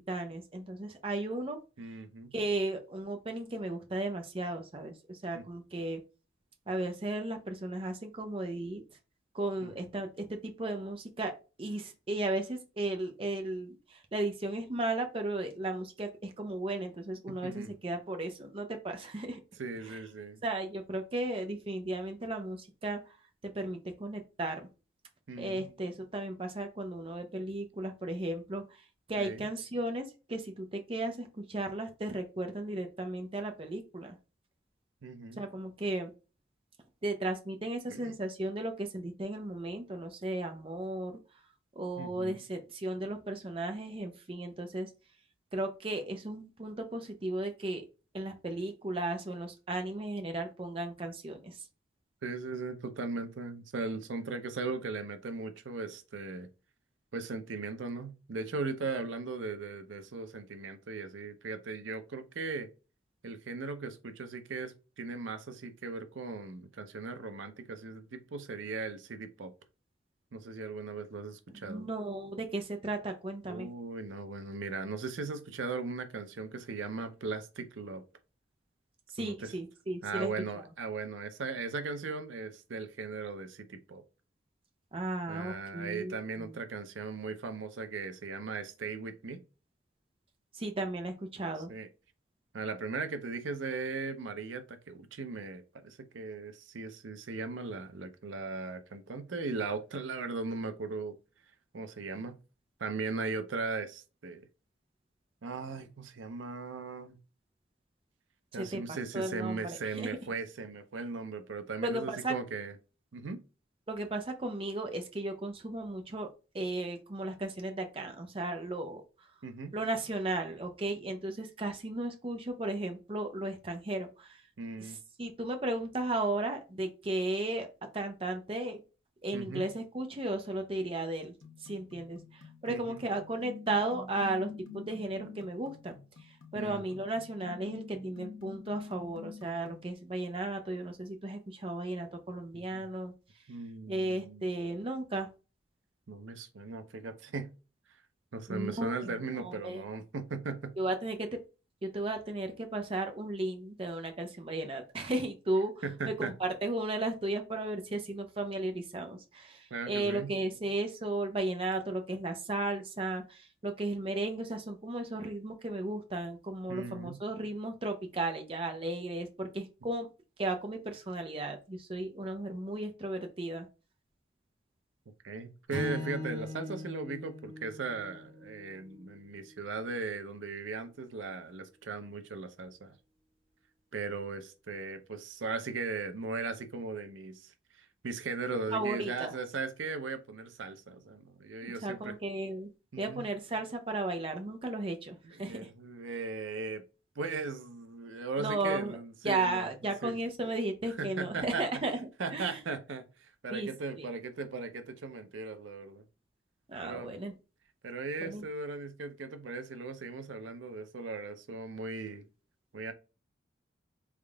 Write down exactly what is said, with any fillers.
Titanes. Entonces hay uno Ujú. que, un opening que me gusta demasiado, ¿sabes? O sea, como que a veces las personas hacen como edits con esta, este tipo de música y, s- y a veces el, el, la edición es mala, pero la música es como buena, entonces uno a veces se queda por eso, ¿no te pasa? Sí, sí, O sí. sea, yo creo que definitivamente la música te permite conectar. Mm, Este, eso también pasa cuando uno ve películas, por ejemplo, que hay sí. canciones que si tú te quedas a escucharlas te recuerdan directamente a la película. O Ujú. sea, como que te transmiten esa sensación de lo que sentiste en el momento, no sé, amor o Ujú. decepción de los personajes, en fin. Entonces, creo que es un punto positivo de que en las películas o en los animes en general pongan canciones. Sí, sí, sí, totalmente. O sea, el soundtrack es algo que le mete mucho, este, pues sentimiento, ¿no? De hecho, ahorita hablando de, de, de esos sentimientos y así, fíjate, yo creo que el género que escucho así que es, tiene más así que ver con canciones románticas y ese tipo sería el C D pop. No sé si alguna vez lo has escuchado. No, ¿de qué se trata? Cuéntame. Uy, no, bueno, mira, no sé si has escuchado alguna canción que se llama Plastic Love. No Sí, te... sí, sí, sí Ah, la he bueno, escuchado. ah, bueno, esa, esa canción es del género de City Pop. Ah, ok. Ah, hay también otra canción muy famosa que se llama Stay With Me. Sí, también la he Sí. escuchado. Ah, la primera que te dije es de María Takeuchi, me parece que sí, sí se llama la, la, la cantante, y la otra, la verdad, no me acuerdo cómo se llama. También hay otra, este, ay, ¿cómo se llama? Ya Se se, te se, se, pasó el se me, nombre. se me fue, se me fue el nombre, pero Lo también que es así como pasa que, ujú, Lo que pasa conmigo es que yo consumo mucho eh, como las canciones de acá, o sea, lo, ujú, lo nacional, ¿ok? Entonces casi no escucho, por ejemplo, lo extranjero. mm, Si tú me preguntas ahora de qué cantante en ujú, inglés escucho, yo solo te diría de él, ¿si entiendes? Porque como ujú, que ha conectado a los tipos de géneros que me gustan. Pero a mí mm. lo nacional es el que tiene el punto a favor, o sea, lo que es vallenato, yo no sé si tú has escuchado vallenato colombiano, Mm, este, nunca. no me suena, fíjate. O sea, me suena el No, término, pero hombre, no. yo voy a tener que te, yo te voy a tener que pasar un link de una canción vallenata y tú me compartes una de las tuyas para ver si así nos familiarizamos. Claro que Eh, lo sí. que es eso, el vallenato, lo que es la salsa, lo que es el merengue, o sea, son como esos ritmos que me gustan, como los Mm, famosos ritmos tropicales, ya alegres, porque es como que va con mi personalidad. Yo soy una mujer muy extrovertida. ok. Fí- Fíjate, la salsa sí la ubico porque esa, eh, en mi ciudad de donde vivía antes, la, la escuchaban mucho la salsa. Pero este, pues ahora sí que no era así como de mis, mis géneros, así que decía, Favorita. "Ah, ¿sabes qué? Voy a poner salsa, o sea, no, yo, O yo sea, como siempre, que voy a ujú, poner salsa para bailar, nunca los he hecho. eh, eh, pues, ahora sí No, que, sí, no, ya, ya con sí. eso me dijiste que no. ¿Para Sí, qué te, sí. para qué te, para qué te echo mentiras, la verdad? Ah, Pero, bueno. pero oye, este, Bueno, Doranis, ¿qué, qué te parece? Y luego seguimos hablando de esto, la verdad, estuvo muy, muy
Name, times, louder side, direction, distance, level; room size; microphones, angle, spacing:
voice 1, 0.1-1.6 2.3-6.0 6.7-8.8 9.3-11.3 11.6-19.4 19.8-20.0 20.4-23.2 23.5-24.7 25.4-28.6 29.1-34.2 35.4-36.1 37.0-41.2 41.7-44.9 45.5-47.9 48.1-51.6 71.6-73.7 79.1-80.3 84.9-86.6 90.5-91.7 108.6-110.1 111.8-112.3 113.9-116.3 116.5-119.0 119.7-124.4 125.2-127.7 127.9-128.8 129.2-131.3 131.6-136.0 136.2-143.1 143.9-145.3 148.5-149.8 150.8-151.3 151.8-155.7 156.1-170.1 170.4-173.7 188.7-189.3 191.6-192.7 193.0-195.7 198.4-199.0 199.2-202.6 203.5-203.7 204.0-204.1 206.7-207.3 208.2-208.4, right 2 dB, 30° right, 0.5 m, -35 dB
voice 2, 1.8-2.3 5.3-5.4 9.6-9.7 17.3-17.7 19.6-20.4 25.3-25.7 29.2-29.4 35.0-35.4 37.9-38.1 42.0-42.4 52.2-56.5 57.1-62.7 63.2-69.5 70.3-71.9 73.5-78.0 79.2-79.5 80.0-84.0 85.3-89.4 91.7-91.9 92.5-101.2 101.7-102.4 102.8-104.5 105.4-107.2 108.5-112.7 113.1-113.4 119.4-119.7 124.6-125.0 129.3-129.7 132.7-133.0 136.5-136.8 142.7-142.8 143.5-144.5 146.1-147.5 148.3-150.7 155.8-156.3 159.7-160.3 166.7-167.2 175.2-182.9 183.9-187.5 187.8-192.1 192.9-193.2 195.2-196.8 197.2-199.7 200.0-200.1 201.0-201.6 202.2-206.0 206.8-207.2 207.8-212.2 212.7-212.9, right 4 dB, 85° right, 0.6 m, -38 dB
sound 1, 131.4-139.9, left 5 dB, 90° left, 0.6 m, -48 dB
Strum, 175.7-180.0, left 2 dB, 25° left, 1.2 m, -42 dB
3.6 x 3.5 x 2.2 m
head